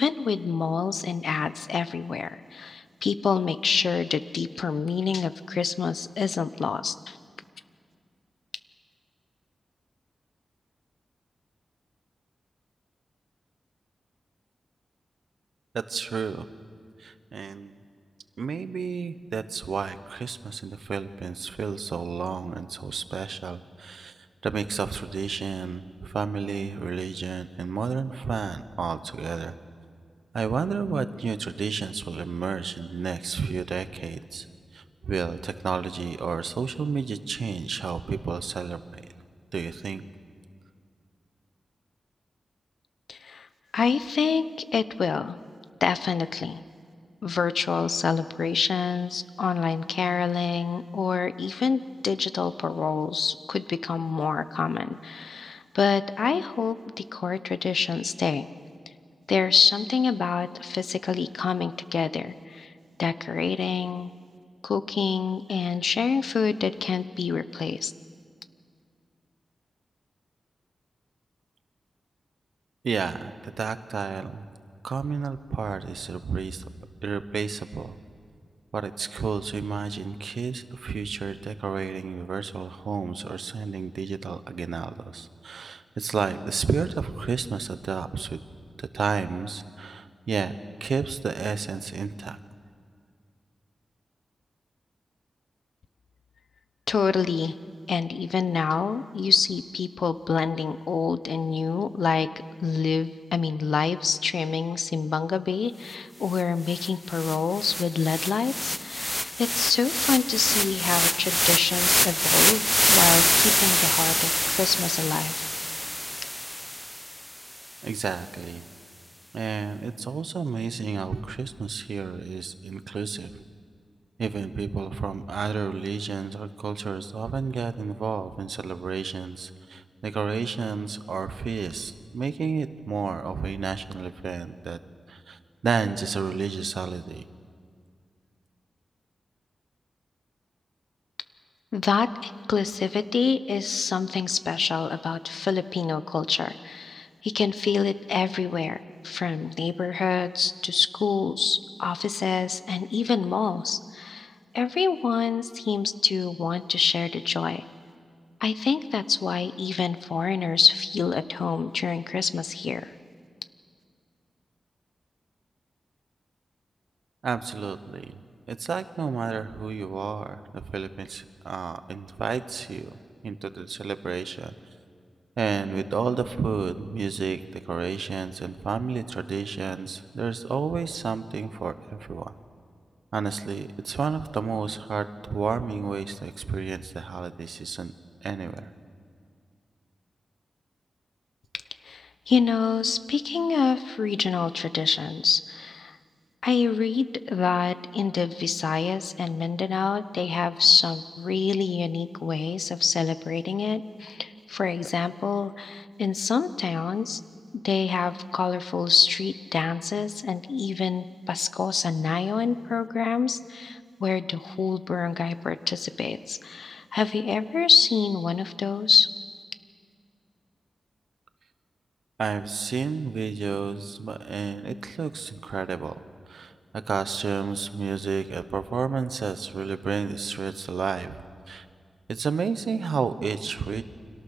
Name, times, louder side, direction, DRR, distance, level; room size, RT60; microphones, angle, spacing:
voice 1, 0.0-7.2 43.1-43.5 43.7-44.5 44.7-45.4 45.8-46.6 47.2-56.8 57.1-58.5 59.3-62.7 63.0-64.1 64.6-67.9 96.9-97.5 97.9-102.3 102.6-115.4 141.7-157.6 158.4-162.9 191.8-196.0 196.4-207.2 207.6-219.1, left 6 dB, 80° left, 14 dB, 0.8 m, -26 dB
voice 2, 15.7-16.5 17.0-17.8 18.4-29.6 30.3-34.5 34.7-39.0 39.5-40.0 72.8-74.4 74.8-76.6 77.0-78.0 78.7-88.4 88.8-92.4 117.8-118.7 119.3-123.4 124.2-134.8 135.1-137.2 167.2-168.2 168.5-172.9 173.2-174.5 175.4-182.3 183.1-187.9 188.2-188.7 222.2-225.9 226.3-226.5 226.9-231.7 232.1-233.8, right 5 dB, 85° right, 12 dB, 1.0 m, -31 dB
sound 1, 106.4-106.5 106.7-117.1, left 1 dB, 5° left, 0.8 m, -24 dB
30.0 x 25.5 x 6.6 m, 2.2 s
wide cardioid pair, 120°, 0 cm